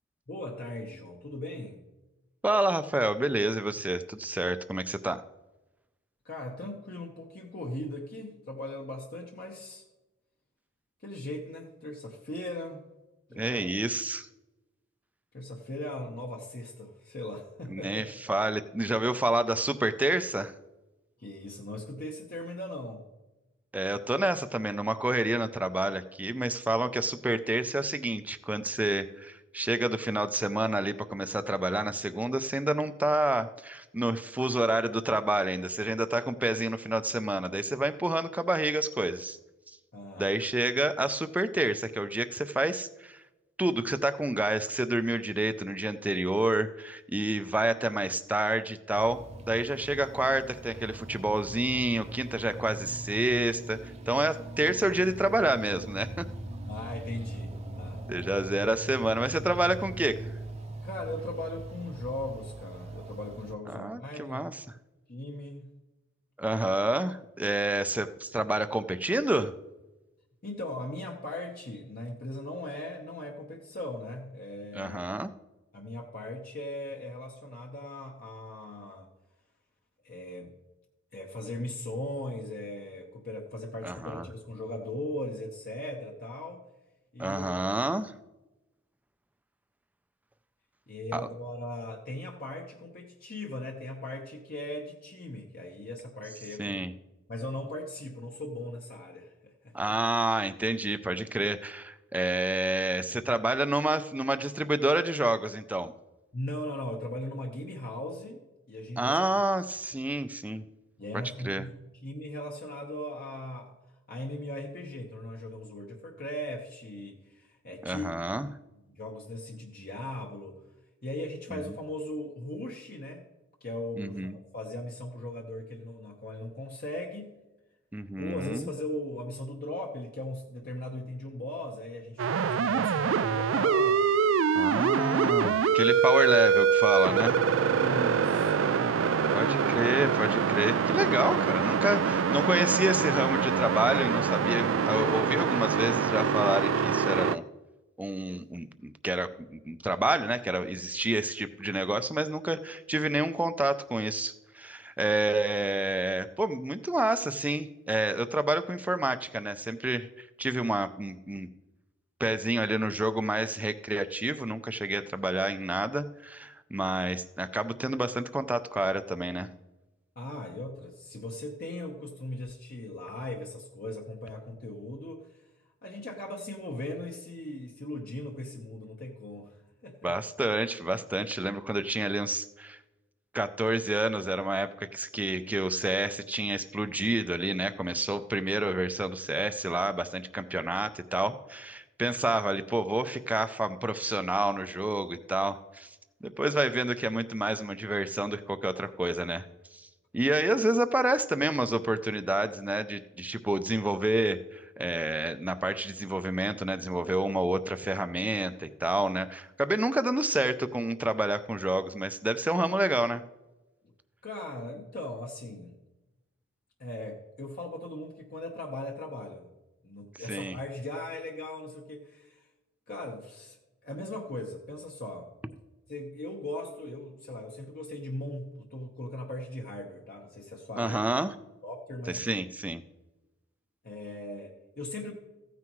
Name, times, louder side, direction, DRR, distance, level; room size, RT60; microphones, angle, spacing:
voice 1, 0.3-1.8 6.2-9.8 11.0-12.9 13.3-13.7 15.3-18.1 21.2-23.1 39.9-40.2 56.7-58.0 60.8-64.5 65.1-65.7 70.4-75.1 75.7-79.1 80.0-80.5 81.1-86.6 87.1-87.5 90.9-96.8 97.3-100.0 106.3-108.4 108.7-109.2 111.0-113.8 114.1-118.1 118.4-118.5 118.9-120.6 121.0-123.2 123.6-127.4 128.2-134.0 135.9-136.5 137.6-138.7 170.2-175.3 175.8-179.5 179.8-180.2 214.2-215.8 216.8-219.5 219.8-222.4 222.9-223.6 223.8-225.3 225.9-231.0 231.6-232.3 233.8-235.1, left 1 dB, 50° left, 0 dB, 1.0 m, -39 dB
voice 2, 2.4-5.2 13.3-14.3 17.7-20.5 23.7-39.4 39.7-39.8 40.2-43.2 43.6-49.2 49.5-53.8 54.1-56.3 58.1-60.3 63.7-64.6 66.4-69.5 74.7-75.3 83.8-84.3 87.2-88.1 91.1-91.2 96.6-96.9 99.7-105.9 109.0-110.6 111.1-111.6 117.8-118.5 121.5-121.6 123.9-124.4 127.9-128.7 134.5-137.4 139.3-147.4 148.0-161.5 162.2-169.5 180.0-182.8 183.3-195.9 196.2-199.5 199.7-213.2 220.3-220.6 230.8-231.3 232.1-232.8, right 1 dB, 10° right, 12 dB, 0.4 m, -29 dB
sound 1, 48.9-63.5, right 2 dB, 35° right, 0.8 m, -41 dB
sound 2, 132.2-147.4, right 7 dB, 85° right, 0.4 m, -25 dB
15.0 x 9.4 x 3.1 m, 1.0 s
head